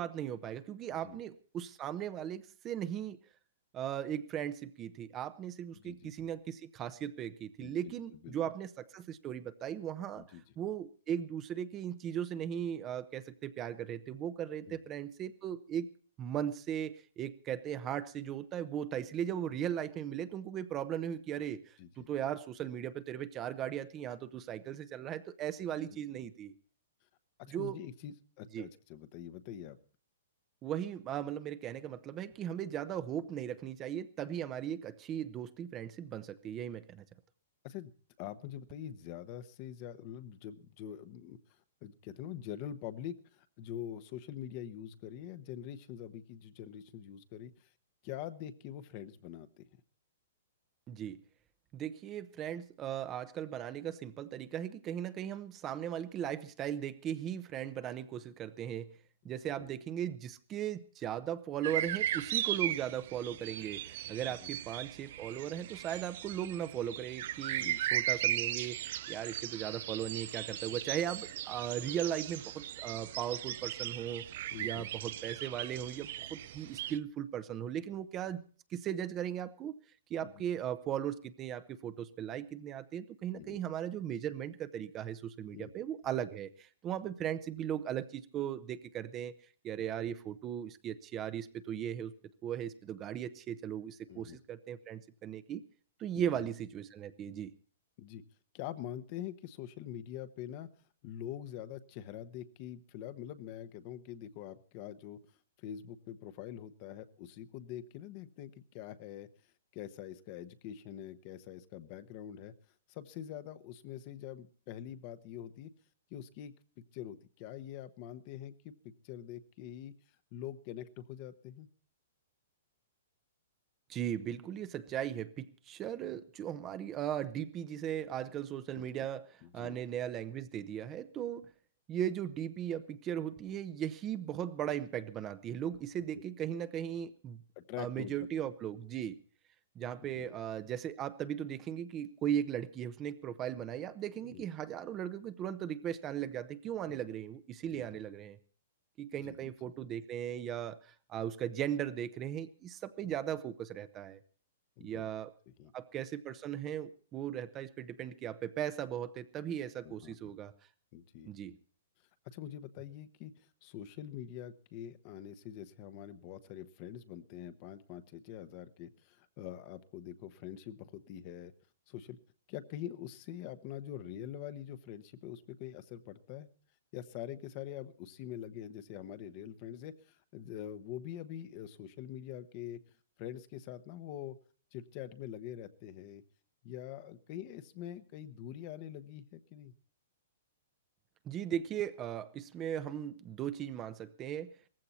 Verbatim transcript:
बात नहीं हो पाएगा क्योंकि आपने उस सामने वाले से नहीं अ, एक फ्रेंडशिप की थी। आपने सिर्फ़ उसकी जी, जी। किसी न किसी ख़ासियत पे की थी। जी, लेकिन बिल्कुल, जो बिल्कुल। आपने सक्सेस स्टोरी बताई वहाँ जी, जी। वो एक-दूसरे की इन चीज़ों से नहीं अ, कह सकते प्यार कर रहे थे। वो कर रहे थे हुँ, फ्रेंडशिप एक मन से, एक कहते हैं हार्ट से जो होता है वो था। इसलिए जब वो रियल लाइफ़ में मिले तो उनको कोई प्रॉब्लम नहीं हुई कि अरे! जी, तू जी। तो यार सोशल मीडिया पे तेरे पे चार गाड़ियाँ थी, यहाँ तो तू साइकिल से चल रहा है। तो ऐसी वाली जी, चीज़ जी। नहीं थी। अच्छा जो मुझे एक चीज़ अच्छा, जी। अच्छा, अच्छा बताइए, बताइए आप? वही अ, मतलब मेरे कहने का मतलब है कि हमें ज़्यादा होप नहीं रखनी चाहिए, तभी हमारी एक अच्छी दोस्ती, फ्रेंडशिप बन सकती है, यही मैं कहना चाहता हूँ। अच्छा, आप मुझे बताइए ज़्यादा से ज़्यादा मतलब जब जो उम, कहते हैं ना जनरल पब्लिक जो सोशल मीडिया यूज़ करे या जनरेशंस अभी की जो जनरेशन यूज़ करे, क्या देख के वो फ्रेंड्स बनाते हैं? जी। देखिए फ्रेंड्स अ, आजकल बनाने का सिंपल तरीका है कि कहीं न कहीं हम सामने वाले की लाइफ़स्टाइल देख के ही फ्रेंड बनाने की कोशिश करते हैं। जैसे आप राइट। देखेंगे जिसके ज़्यादा फॉलोवर हैं, उसी को लोग ज़्यादा फॉलो करेंगे। अगर आपके पाँच छह फॉलोवर हैं, तो शायद आपको लोग ना फॉलो करें कि जी, छोटा समझेंगे, यार इसके तो ज़्यादा फॉलोवर नहीं है, क्या करता होगा? चाहे आप अ, रियल लाइफ़ में बहुत अ, पावरफुल पर्सन हो या जी, बहुत पैसे वाले हों या बहुत ही स्किलफुल पर्सन हो, लेकिन वो क्या किससे जज करेंगे आपको? कि जी, आपके अ, फॉलोअर्स कितने हैं, आपके फ़ोटोज़ पे लाइक कितने आते हैं, तो कहीं न कहीं जी, हमारा जो मेज़रमेंट का तरीका है सोशल मीडिया पे वो अलग है। तो वहाँ पे फ्रेंडशिप भी लोग अलग चीज़ को देख के करते हैं कि अरे यार ये फ़ोटो इसकी अच्छी आ रही है, इस पे तो ये है, उस पे तो वो है, इस पे तो गाड़ी अच्छी है, चलो इससे कोशिश हुँ, करते हैं फ्रेंडशिप करने की। तो ये जी, वाली सिचुएशन रहती है। जी। जी। क्या आप मानते हैं कि सोशल मीडिया पे ना लोग ज़्यादा चेहरा देख के ही फिलहाल मतलब मैं कहता हूँ कि देखो आपका जो फ़ेसबुक पे प्रोफ़ाइल होता है, उसी को देख के ना देखते हैं कि क्या है, कैसा इसका एजुकेशन है, कैसा इसका बैकग्राउंड है। सबसे ज़्यादा उसमें से जब पहली बात ये होती है कि उसकी एक पिक्चर होती है। क्या ये आप मानते हैं कि पिक्चर देख के ही लोग कनेक्ट हो जाते हैं? जी, बिल्कुल ये सच्चाई है। पिक्चर जो हमारी अ, डीपी जिसे आजकल सोशल जी, मीडिया अ, जी, ने नया लैंग्वेज दे दिया है, तो ये जो डीपी या पिक्चर होती है, यही बहुत बड़ा इम्पैक्ट बनाती है। लोग इसे देख के कहीं न कहीं अ, अट्रैक्ट हो मेजॉरिटी जाते हैं। ऑफ लोग जी, जहाँ पे जी, अ, जैसे आप तभी तो देखेंगे कि कोई एक लड़की है, उसने एक प्रोफ़ाइल बनाई है, आप देखेंगे कि जी, हज़ारों लड़कियों को तुरंत रिक्वेस्ट आने लग जाते हैं। क्यों आने लग रहे हैं? वो इसीलिए जी, आने जी, लग रहे हैं कि कहीं न जी, कहीं जी, जी, फ़ोटो देख रहे हैं या अ, उसका जेंडर देख रहे हैं, इस सब पे ज़्यादा फ़ोकस रहता है। या बिल्कुल सही। आप कैसे पर्सन हैं, वो रहता है इस पे डिपेंड कि आप पे पैसा बहुत है, तभी ऐसा हाँ, हाँ, कोशिश हाँ। होगा। जी, जी। जी। अच्छा मुझे बताइए कि सोशल मीडिया के आने से जैसे हमारे बहुत सारे फ्रेंड्स बनते हैं पाँच पाँच छः छः हज़ार के अ, आपको देखो फ्रेंडशिप होती है सोशल क्या कहीं उससे अपना जो रियल वाली जो फ्रेंडशिप है उस पर कोई असर पड़ता है या सारे के सारे अब उसी में लगे हैं जैसे हमारे रियल फ्रेंड्स हैं ज- वो भी अभी सोशल मीडिया के फ्रेंड्स के साथ ना वो चिट चैट में लगे रहते हैं या कहीं इसमें कहीं दूरी आने लगी है कि नहीं? जी, देखिए अ, इसमें हम दो चीज़ मान सकते हैं।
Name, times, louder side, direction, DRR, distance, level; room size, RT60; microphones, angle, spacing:
voice 1, 0.0-3.2 3.7-10.3 10.6-15.9 16.2-26.5 27.5-27.8 28.5-28.7 30.6-37.0 50.9-51.2 51.7-59.0 59.2-74.3 74.6-78.4 78.7-79.7 80.1-89.3 89.6-92.1 92.4-95.6 96.0-97.5 123.9-131.5 131.9-137.4 137.8-139.2 139.8-148.4 149.0-154.2 154.8-155.3 155.7-160.5 161.2-161.5 191.3-194.5, right 10 dB, 20° right, 12 dB, 0.8 m, -38 dB
voice 2, 5.7-6.1 7.6-8.4 10.2-10.4 14.7-14.8 21.8-22.1 27.5-29.8 37.6-37.9 38.2-41.4 41.8-47.7 48.0-49.7 59.6-59.7 64.4-64.5 67.5-67.8 74.5-74.9 80.2-80.3 83.3-83.6 85.5-85.7 94.1-94.4 96.1-96.5 98.0-98.2 98.5-100.7 101.0-105.2 105.6-109.3 109.7-112.5 112.9-115.7 116.1-116.5 116.9-119.9 120.3-121.7 128.7-128.9 129.4-129.8 136.1-136.2 137.6-138.3 140.0-140.2 144.2-144.4 146.9-147.0 147.7-148.0 149.2-149.5 153.0-153.2 154.8-155.1 155.5-155.7 159.8-160.3 160.9-161.3 162.3-163.3 163.6-171.5 171.9-172.2 172.5-176.5 176.9-182.8 183.2-184.4 184.7-186.2 186.6-189.7, left 10 dB, 35° left, 12 dB, 1.0 m, -45 dB
sound 1, 61.6-77.0, right 12 dB, 50° right, 0.6 m, -37 dB
18.0 x 15.0 x 4.2 m, 0.43 s
hypercardioid pair, 165°, 0 cm